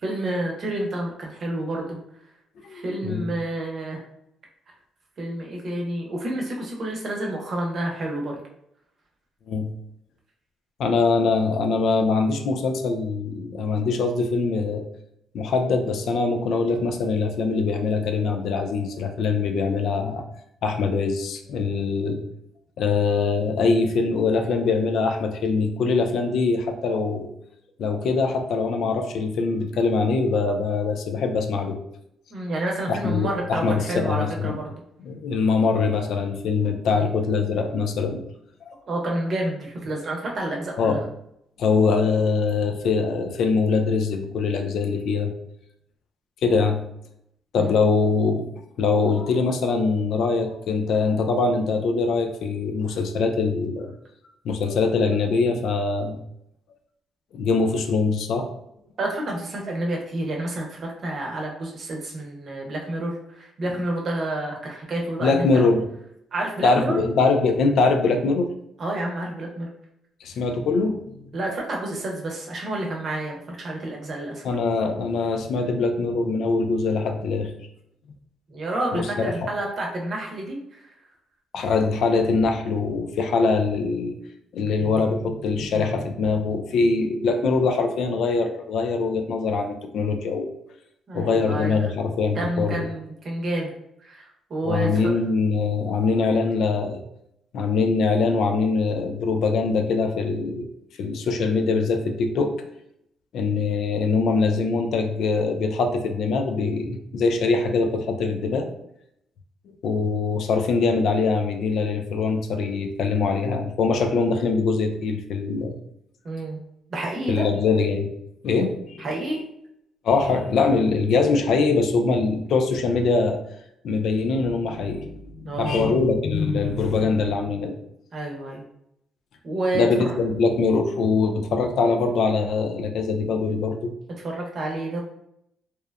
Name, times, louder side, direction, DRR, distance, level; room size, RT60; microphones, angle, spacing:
voice 1, 0.0-2.0 2.7-4.0 4.7-4.8 5.2-8.4 32.3-34.7 36.9-37.1 38.9-41.0 47.6-47.7 59.0-65.6 66.3-67.0 68.8-69.7 71.3-74.5 78.5-80.9 91.1-91.8 92.3-93.7 94.0-95.2 116.2-116.6 116.9-117.5 119.0-119.4 125.4-125.9 128.1-128.6 129.4-130.2 134.2-135.0, right 1 dB, 50° right, -1 dB, 0.7 m, -29 dB
voice 2, 2.6-3.3 9.5-9.7 10.8-14.9 15.3-20.3 20.6-22.2 22.8-27.3 27.8-31.8 32.9-34.6 35.0-38.2 38.7-38.8 40.8-41.0 41.6-45.3 46.4-46.8 47.5-48.5 48.8-53.9 54.4-56.2 57.3-58.5 65.2-65.8 66.6-68.5 70.2-71.3 74.4-77.5 78.9-79.5 81.5-84.2 84.5-90.5 91.1-92.8 94.6-97.0 97.5-100.7 101.0-102.5 103.3-108.7 109.8-115.8 117.3-118.1 118.4-119.1 120.0-123.4 123.8-127.8 129.7-133.9, left 4 dB, 75° left, 5 dB, 0.3 m, -23 dB
2.9 x 2.1 x 2.3 m, 0.77 s
cardioid pair, 90°, 0 cm